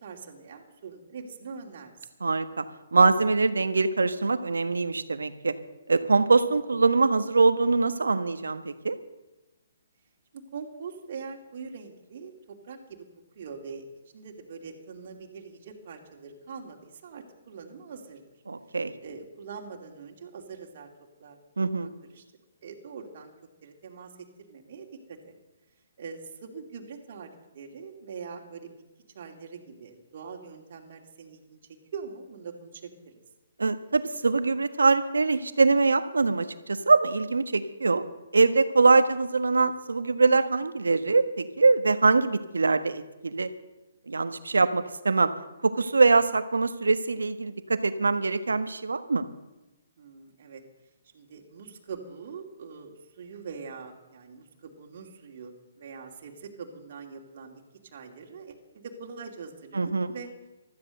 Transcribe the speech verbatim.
tutarsan eğer bu sorunların hepsini önlersin. Harika. Malzemeleri dengeli karıştırmak önemliymiş demek ki. Eee, kompostun kullanıma hazır olduğunu nasıl anlayacağım peki? Şimdi kompost eğer koyu renkli, toprak gibi kokuyor ve içinde de böyle tanınabilir yiyecek parçaları kalmadıysa artık kullanıma hazırdır. Okay. Eee, kullanmadan önce azar azar topla, Hı hı. toprağa karıştır. Eee, doğrudan köklere temas ettirmemeye dikkat et. Eee, sıvı gübre tarifleri veya böyle bitki çayları gibi doğal yöntemler senin ilgini çekiyor mu? Bunda konuşabiliriz. Eee, tabii sıvı gübre tarifleriyle hiç deneme yapmadım açıkçası ama ilgimi çekiyor. Evde kolayca hazırlanan sıvı gübreler hangileri peki ve hangi bitkilerde etkili? Yanlış bir şey yapmak istemem. Kokusu veya saklama süresiyle ilgili dikkat etmem gereken bir şey var mı? Hımm, evet. Şimdi muz kabuğu, ııı, suyu veya, yani, muz kabuğunun suyu veya sebze kabuğundan yapılan bitki çayları evde kolayca Hı hazırlanır hı. ve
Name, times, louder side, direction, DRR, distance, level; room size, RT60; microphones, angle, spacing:
voice 1, 0.0-2.1 10.3-13.1 13.3-13.9 14.1-18.2 19.0-20.9 21.2-21.4 21.8-21.9 22.1-22.2 22.6-23.3 23.6-25.3 26.0-28.7 29.1-31.6 31.9-33.2 50.0-50.6 51.1-57.6 57.9-60.3, right 5 dB, 50° right, 1 dB, 2.8 m, -43 dB
voice 2, 2.2-2.6 2.9-5.6 5.9-9.0 18.5-18.9 21.6-21.9 33.6-38.1 38.3-43.5 44.1-45.3 45.6-49.3 59.7-60.1, right 3 dB, 80° right, 11 dB, 1.3 m, -23 dB
16.0 x 13.0 x 6.6 m, 1.1 s
figure-of-eight pair, 135°, 0 cm